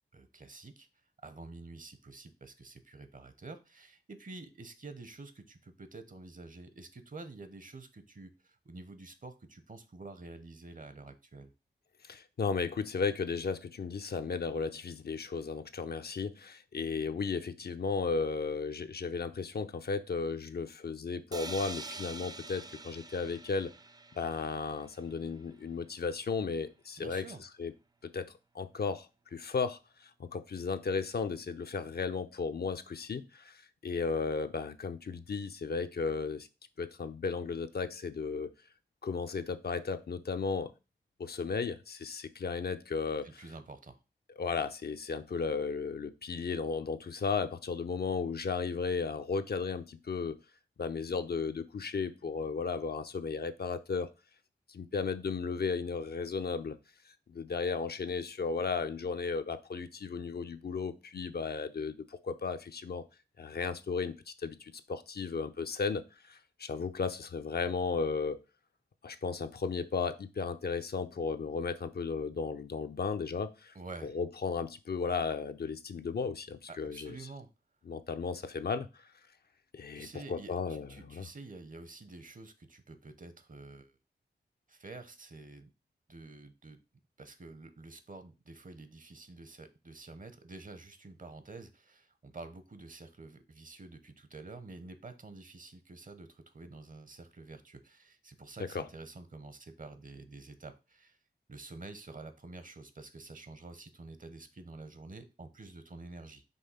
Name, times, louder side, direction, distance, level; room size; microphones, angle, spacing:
voice 1, 0.1-0.9 1.2-11.5 27.0-27.4 43.2-44.0 73.7-74.1 76.7-77.5 79.9-83.9 84.7-85.7 86.1-86.8 87.2-101.2 101.5-106.4, right 3 dB, 50° right, 0.9 m, -49 dB
voice 2, 12.1-23.7 24.2-27.2 27.6-27.7 28.0-36.5 36.8-38.5 39.0-40.7 41.2-43.3 44.4-50.4 50.8-54.1 54.7-56.8 57.3-63.0 63.4-68.4 69.0-73.7 74.0-77.2 77.9-79.0 79.7-81.3 98.7-98.8, left 5 dB, 60° left, 0.6 m, -35 dB
sound 1, 21.3-25.1, right 3 dB, 20° right, 0.4 m, -45 dB
5.5 x 3.1 x 5.6 m
wide cardioid pair, 60°, 18 cm